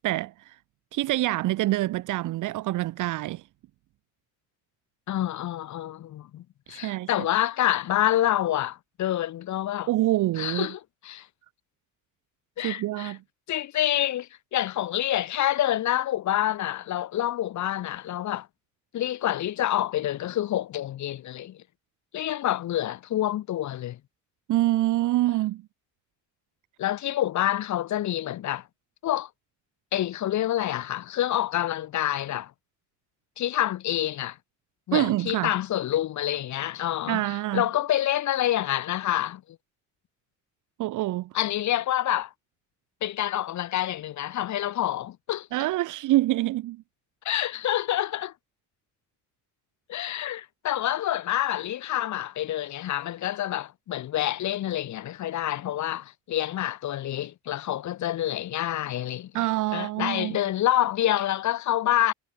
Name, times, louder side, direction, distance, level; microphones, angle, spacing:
voice 1, 0.0-0.6 0.9-3.4 6.7-7.1 9.9-10.7 12.6-13.2 24.5-25.6 34.9-35.5 37.1-37.7 40.8-41.3 45.5-46.8 59.3-60.4, right 16 dB, 75° right, 0.7 m, -26 dB
voice 2, 5.1-9.9 10.4-11.3 12.6-13.1 13.5-18.5 18.9-21.6 22.1-24.0 26.8-28.7 29.0-29.3 29.9-32.5 33.4-34.4 34.9-39.4 41.3-42.3 43.0-45.5 47.3-48.3 49.9-59.3 59.7-62.1, left 12 dB, 65° left, 1.9 m, -27 dB
cardioid pair, 155°, 30 cm